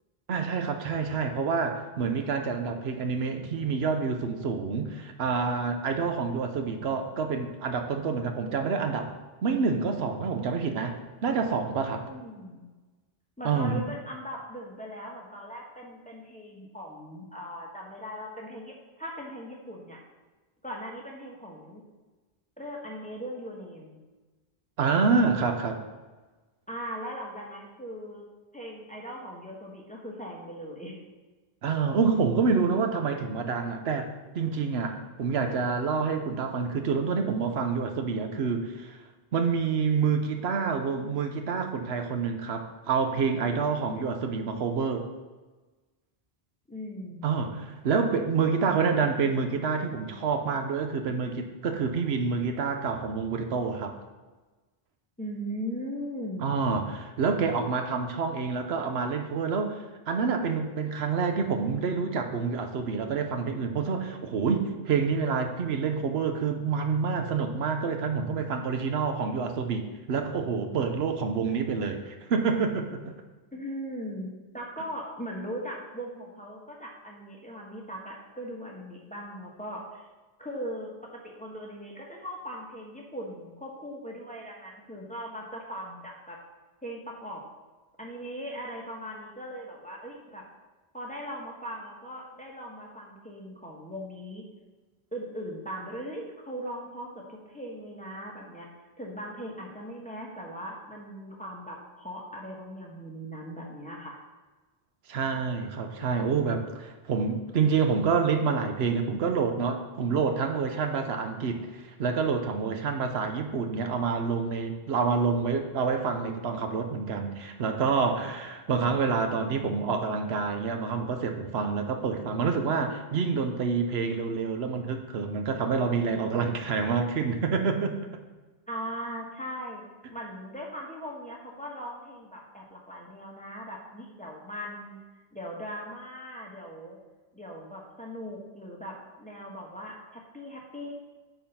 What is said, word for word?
อาใช่ครับใช่ๆเพราะว่าเหมือนมีการจัดอันดับเพลงอนิเมะที่มียอดวิวสูงๆอ่าไอดอลของ YOASOBI ก็ก็เป็นอันดับต้นๆเหมือนกันผมจำไม่ได้อันดับไม่หนึ่งก็สองถ้าผมจำไม่ผิดนะน่าจะสองป่ะครับอืมเหมืเออนตอนนี้เป็นอันดับหนึ่งไปแล้วเหมือนตอนแรกเป็นเป็นเพลงของเอ่อจำไม่ได้ว่าเป็นเพลงญี่ปุ่นถ้าเป็นเพลงญี่ปุ่นเนี่ยก่อนหน้านี้เป็นเพลงของเรื่องอนิเมะเรื่อง Your Name อ่าครับครับอ่าและหลังจากนั้นคือเพลงไอดอลของโยโซบิก็คือแซงไปเลย อ่าโอ้ผมก็ไม่รู้นะว่าทำไมถึงมาดังอ่ะแต่จริงๆอ่ะผมอยากจะเล่าให้คุณตาฟังคือจุดเริ่มต้นที่ผมมาฟัง YOASOBI อ่ะคือมันมีมือกีตาร์วงมือกีตาร์คนไทยคนหนึ่งครับเอาเพลงไอดอลของ YOASOBI มา cover อือ่ามแล้วเป็นมือกีตาร์เขาเนี่ยดันเป็นมือกีตาร์ที่ผมชอบมากด้วยก็คือเป็นมือกีก็คือพี่วินมือกีตาร์เก่าของวงโปเตโต้ครับอือ่ามแล้วแกออกมาทำช่องเองแล้วก็เอามาเล่น cover แล้วอันนั้นอ่ะเป็นเป็นครั้งแรกที่ผมได้รู้จักวงยูอาโซบีแล้วก็ได้ฟังเพลงอื่นผมรู้สึกว่าโอ้โหเพลงนี้เวลาพี่วินเล่น cover คือมันมากสนุกมากก็เลยทั้งหมดต้องไปฟังออริจินอลของยูอาโซบีแล้วก็โอ้โหเปิดโลกของวงนี้ไปเลย อืมตั๊กก็เหมือนรู้จักวงของเขาก็จากอนิเมะด้วยความที่ตั๊กอะก็ดูอนิเมะบ้างแล้วก็คือปกติคนดูอนิเมะก็จะชอบฟังเพลงญี่ปุ่นควบคู่ไปด้วยดังนั้นคือก็มักจะฟังจากแบบเพลงประกอบอนิเมะอะไรประมาณนี้ก็เลยแบบว่าเอ้ยแบบพอได้ลองมาฟังแล้วก็ได้ลองมาฟังเพลงของวงนี้อื่นๆตามไปเรื่อยเฮ้ยเขาร้องเพราะเกือบทุกเพลงเลยนะแบบเนี้ย ถึงบางเพลงอาจจะไม่แมสแต่ว่ามันมีความแบบเพราะอะไรบางอย่างอยู่ในนั้นแบบเนี้ยค่ะใช่ครับใช่โอ้แบบผมจริงๆผมก็ลิสต์มาหลายเพลงเลยผมก็โหลดเนาะผมโหลดทั้งเวอร์ชันภาษาอังกฤษแล้วก็โหลดทั้งเวอร์ชันภาษาญี่ปุ่นเงี้ยเอามาลงในเอามาลงไว้เอาไว้ฟังในตอนขับรถเหมือนกันแล้วก็บางครั้งเวลาตอนที่ผมออกกำลังกายเงี้ยบางครั้งผมก็เสียบหูฟังแล้วก็เปิดฟังมันรู้สึกว่ายิ่งดนตรีเพลงเร็วๆแล้วมันฮึกเหิมมันก็ทำให้เรามีแรงออกกำลังกายมากขึ้น อ่าใช่เหมือนด้วยความที่วงเนี้ยเขาก็ร้องเพลงแบบแอบหลากหลายแนวนะแบบนี้เดี๋ยวมันเดี๋ยวดราม่าเดี๋ยวเดี๋ยวแบบสนุกหรือแบบแนวแบบว่าแฮปปี้แฮปปี้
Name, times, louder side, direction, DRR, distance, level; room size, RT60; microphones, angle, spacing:
voice 1, 0.3-9.1 9.4-10.9 11.2-12.1 13.4-13.8 24.8-25.8 31.6-34.1 34.3-39.0 39.3-45.0 47.2-53.9 56.4-73.1 105.1-127.9, right 5 dB, 80° right, 6 dB, 1.0 m, -27 dB
voice 2, 12.1-12.7 13.4-20.0 20.6-21.8 22.6-24.0 26.7-28.2 28.5-31.0 46.7-47.4 55.2-56.5 73.5-80.1 80.4-86.4 86.8-87.4 88.0-90.4 90.9-94.4 95.1-98.7 99.0-104.2 128.7-129.8 130.1-135.0 135.3-137.0 137.3-140.9, equal, 5° left, -2 dB, 1.2 m, -39 dB
8.6 x 4.1 x 5.4 m, 1.3 s
omnidirectional pair, 1.1 m